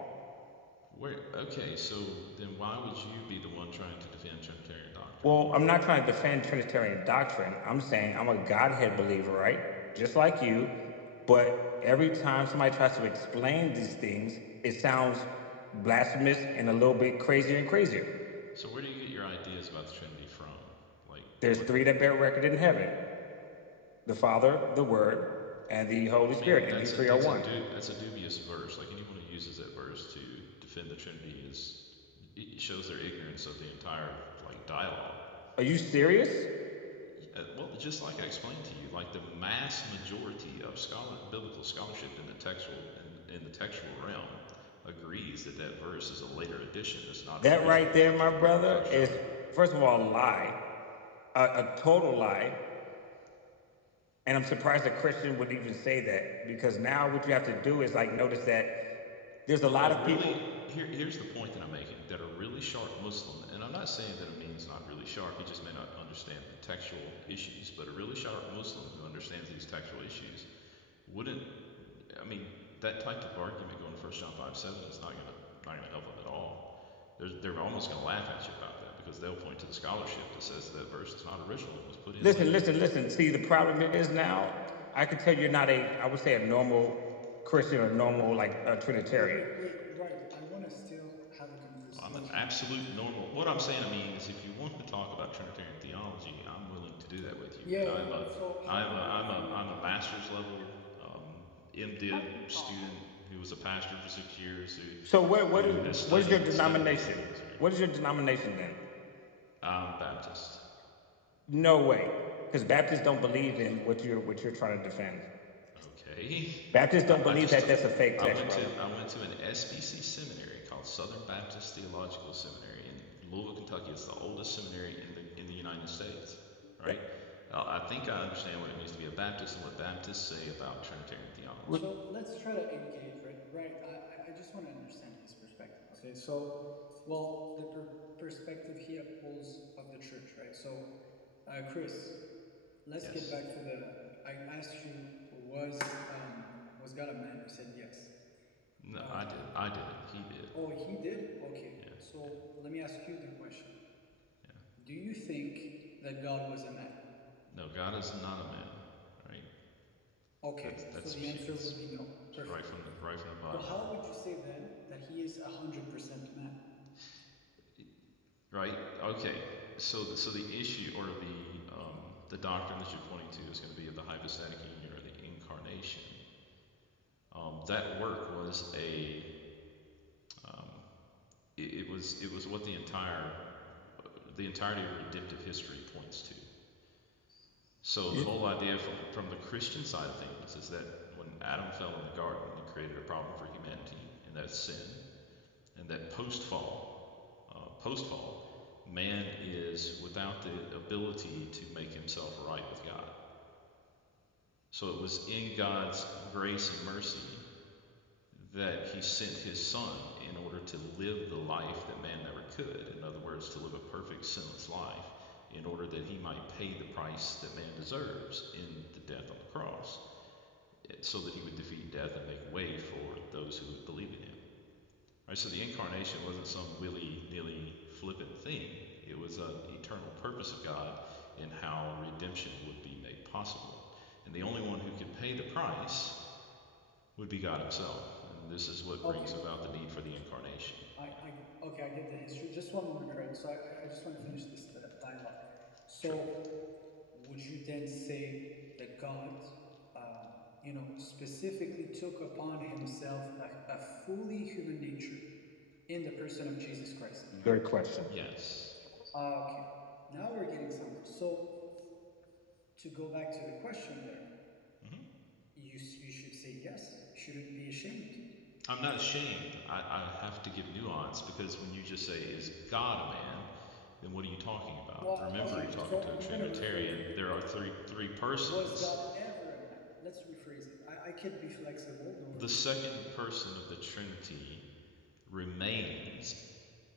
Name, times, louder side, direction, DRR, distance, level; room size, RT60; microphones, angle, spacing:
voice 1, 0.9-5.3 18.5-20.7 21.1-21.2 21.5-21.7 26.2-31.8 32.4-35.2 37.2-47.9 48.4-49.1 59.6-60.4 60.7-71.4 72.1-72.5 72.8-75.3 75.6-82.6 92.0-98.2 98.7-101.5 101.7-103.0 103.3-105.2 105.6-107.6 109.6-110.6 115.7-116.8 117.1-117.7 118.2-126.4 126.8-127.2 127.5-131.8 143.0-143.4 148.8-150.5 151.9-152.0 157.5-158.8 159.2-159.5 160.9-161.7 162.3-163.8 166.9-167.3 167.8-167.9 168.5-176.2 177.3-179.3 180.3-180.7 181.6-183.4 184.3-186.4 187.8-195.0 195.3-195.4 195.8-196.8 197.5-198.6 198.9-203.1 204.7-207.4 208.3-220.4 220.9-224.3 225.3-236.2 237.2-240.8 244.2-244.4 246.0-246.1 258.1-258.8 264.8-265.0 268.6-278.9 282.3-284.6 285.3-286.3, left 4 dB, 50° left, 5 dB, 0.9 m, -41 dB
voice 2, 5.2-9.6 10.0-10.7 11.3-11.5 11.8-14.4 14.6-15.2 15.7-18.0 21.4-22.9 24.1-25.3 25.7-27.4 35.6-36.5 47.4-49.1 49.5-50.5 51.3-52.5 54.3-58.6 59.5-60.3 82.2-84.5 84.9-86.9 87.5-89.4 92.1-92.3 102.1-102.2 102.6-102.7 105.1-107.0 107.6-108.7 111.5-112.1 112.5-115.2 116.7-118.7 131.7-131.8 188.1-188.2 257.3-258.1, left 8 dB, 85° left, 8 dB, 0.5 m, -27 dB
voice 3, 89.2-92.5 97.6-98.1 98.3-99.0 99.3-99.6 105.3-105.4 131.7-136.5 137.1-137.3 137.6-137.9 138.2-140.9 141.5-142.2 142.9-143.9 144.2-146.5 146.8-148.1 149.0-149.4 150.5-151.7 152.0-153.7 154.8-155.7 156.0-156.9 160.4-160.7 161.0-162.0 162.3-162.5 163.5-166.6 167.2-167.3 187.3-187.5 239.0-239.3 241.0-245.3 245.9-246.3 247.1-248.4 248.8-249.5 249.9-250.3 250.6-255.2 255.9-257.2 259.0-259.6 260.1-261.4 262.8-264.2 265.6-268.1 275.0-276.9 278.4-282.6, left 3 dB, 25° left, -1 dB, 1.2 m, -43 dB
14.0 x 9.9 x 3.8 m, 2.6 s
wide cardioid pair, 165°, 34 cm